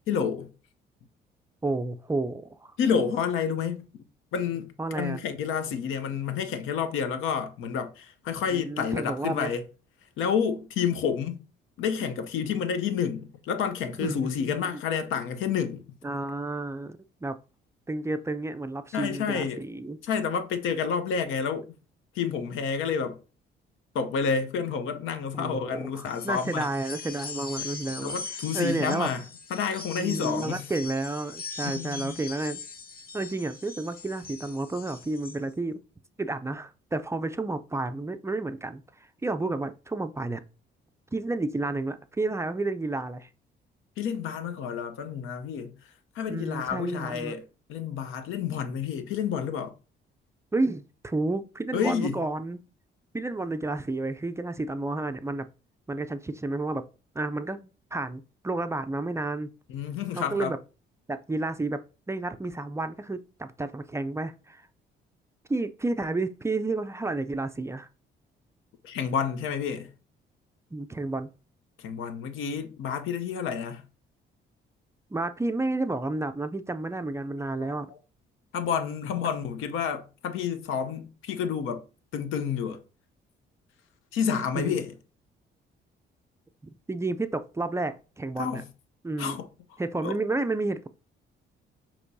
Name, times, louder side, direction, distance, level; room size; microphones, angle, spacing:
voice 1, 0.1-0.5 2.8-4.0 4.3-9.6 10.2-11.4 11.8-15.8 18.9-19.6 20.0-21.7 22.1-23.2 23.9-26.7 27.6-27.7 28.0-29.2 29.5-30.6 31.6-32.2 44.0-45.7 46.1-47.4 47.7-49.7 51.7-52.2 59.7-60.5 68.8-69.9 71.8-73.8 77.6-78.0 78.5-81.8 82.1-82.8 84.1-84.9 88.4-88.7 89.2-89.5 90.0-90.2, left 7 dB, 85° left, 0.7 m, -29 dB
voice 2, 1.6-2.7 4.8-5.2 8.5-9.5 14.0-14.8 16.0-17.4 17.9-20.0 25.3-28.2 28.5-29.1 30.0-32.6 33.1-35.8 36.2-38.8 39.2-40.4 41.1-43.3 46.3-47.4 50.5-52.6 53.1-55.5 55.9-56.8 57.2-59.5 60.2-60.6 61.1-61.8 62.1-64.7 65.5-67.9 70.7-71.3 75.1-77.9 84.5-84.8 86.9-88.6 89.0-89.4 89.8-90.9, right 2 dB, 15° right, 0.3 m, -31 dB
New Magic, 26.0-35.4, left 4 dB, 50° left, 0.9 m, -41 dB
6.2 x 2.9 x 2.6 m
cardioid pair, 90°, 20 cm